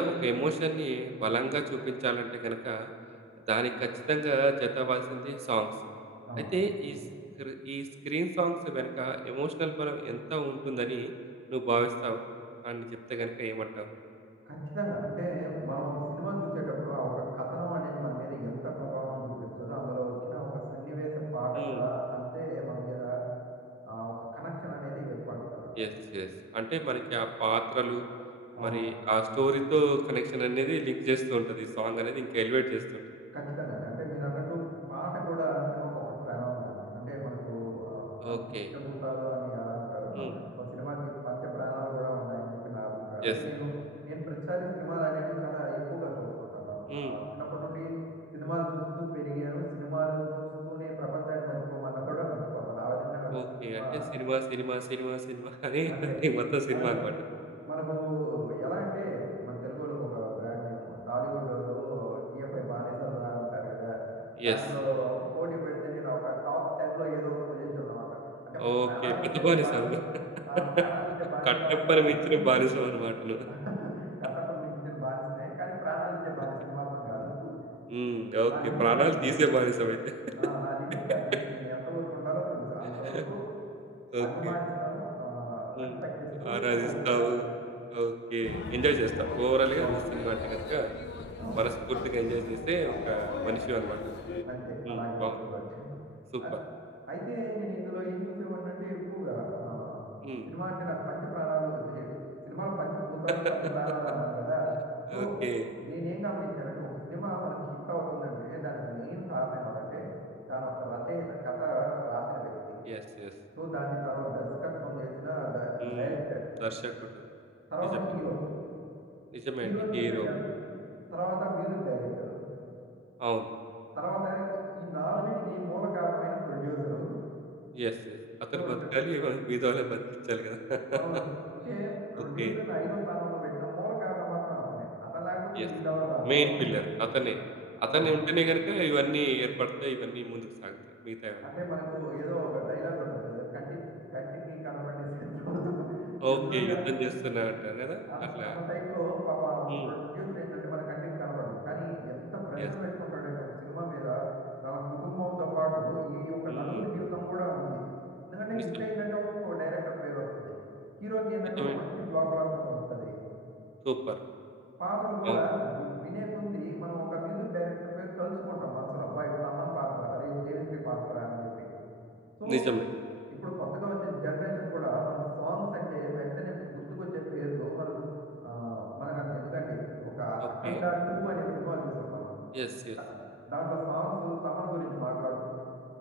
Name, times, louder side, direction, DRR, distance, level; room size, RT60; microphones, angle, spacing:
voice 1, 0.0-2.9 3.5-5.7 6.5-7.0 7.4-11.1 11.5-12.2 12.6-13.9 21.6-21.8 25.8-26.3 26.5-28.0 28.6-33.0 38.2-38.7 40.1-40.3 43.2-43.3 46.9-47.2 53.3-57.1 64.4-64.6 68.6-70.0 70.6-70.8 71.5-73.4 77.9-78.5 78.8-80.1 83.0-83.2 84.1-84.6 85.8-86.0 86.5-87.5 87.9-90.9 91.6-94.0 94.8-95.4 96.3-96.4 100.2-100.5 105.1-105.7 112.9-113.3 115.8-116.2 116.6-117.2 119.3-120.3 123.2-123.5 127.7-128.2 128.5-130.0 130.3-131.2 132.2-132.5 135.6-135.7 136.3-137.4 137.8-140.8 141.0-141.4 146.2-148.6 149.7-149.9 152.6-152.7 156.5-156.8 158.7-158.8 161.6-161.8 163.8-164.2 165.2-165.4 172.5-172.9 180.6-180.8 182.5-183.0, right 3 dB, 35° right, 8 dB, 0.4 m, -30 dB
voice 2, 14.5-23.2 23.8-25.7 28.6-28.8 33.3-38.4 38.7-43.7 44.0-47.9 48.3-54.1 55.9-56.2 56.7-57.0 57.6-64.0 64.4-68.2 68.4-69.9 70.4-72.1 73.5-77.5 78.5-79.3 80.4-83.5 84.2-87.5 89.8-89.9 91.4-91.6 94.5-95.8 96.4-96.5 97.1-100.0 100.5-102.1 102.4-104.7 105.1-105.3 105.8-110.1 110.4-112.7 113.6-116.4 117.7-118.4 119.6-120.4 121.1-122.4 123.9-124.4 124.7-127.2 128.5-128.7 130.9-131.2 131.5-136.6 137.8-138.1 141.4-143.8 144.1-146.8 148.1-154.3 154.6-157.8 158.2-160.5 161.0-163.1 164.8-171.7 172.4-172.6 173.4-178.0 178.4-182.3 183.0-185.4, right 1 dB, 75° right, -2 dB, 1.4 m, -34 dB
sound 1, 88.4-94.4, left 4 dB, 65° left, 0.4 m, -37 dB
12.0 x 4.2 x 5.3 m, 2.6 s
head